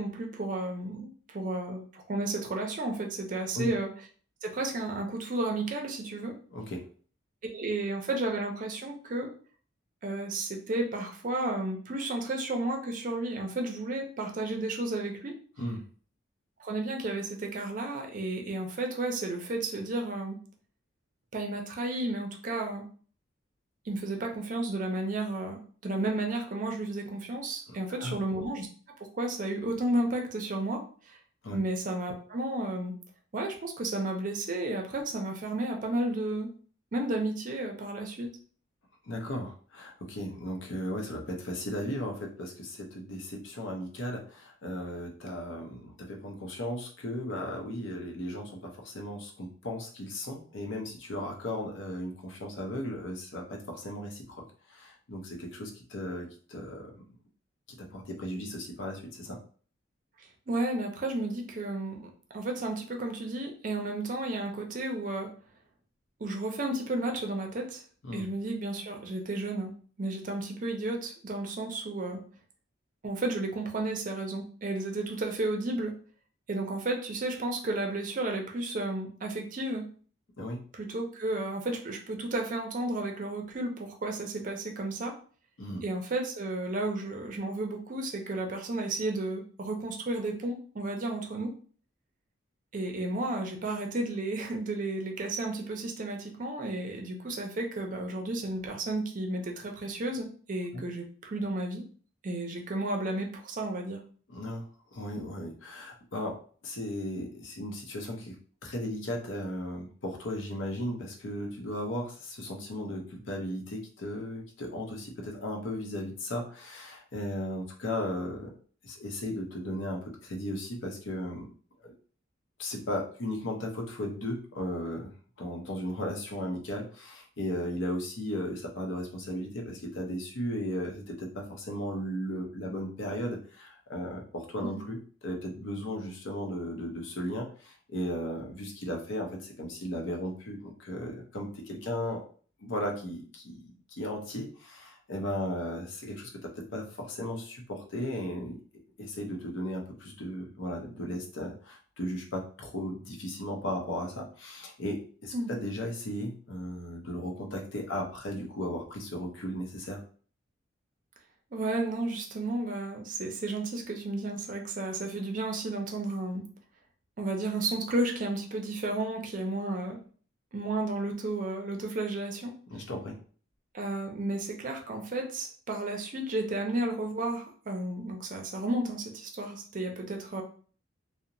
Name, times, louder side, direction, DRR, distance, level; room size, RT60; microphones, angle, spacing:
voice 1, 0.0-3.9 4.4-6.3 7.5-9.3 10.0-15.3 16.6-20.4 21.3-22.8 23.9-28.7 29.1-31.2 31.5-33.0 33.3-36.5 36.9-38.3 60.5-65.3 66.2-67.8 68.1-72.2 73.0-75.9 76.5-79.8 80.7-85.1 85.8-91.5 92.7-101.8 102.2-104.0 134.6-134.8 155.3-155.5 161.5-166.5 167.2-170.0 170.5-172.5 173.7-180.4, right 2 dB, 45° right, 3 dB, 0.5 m, -32 dB
voice 2, 6.5-6.8 15.6-15.8 27.7-28.1 31.4-31.6 39.0-57.0 57.9-59.4 68.0-68.2 80.4-80.6 85.6-85.8 100.7-100.8 104.3-106.4 106.6-108.4 108.6-118.5 118.8-121.5 121.8-121.9 122.6-125.1 125.4-142.2 142.6-148.6 149.0-160.0 172.7-173.2, left 1 dB, 75° left, 1 dB, 0.6 m, -36 dB
2.8 x 2.0 x 2.5 m, 0.43 s
head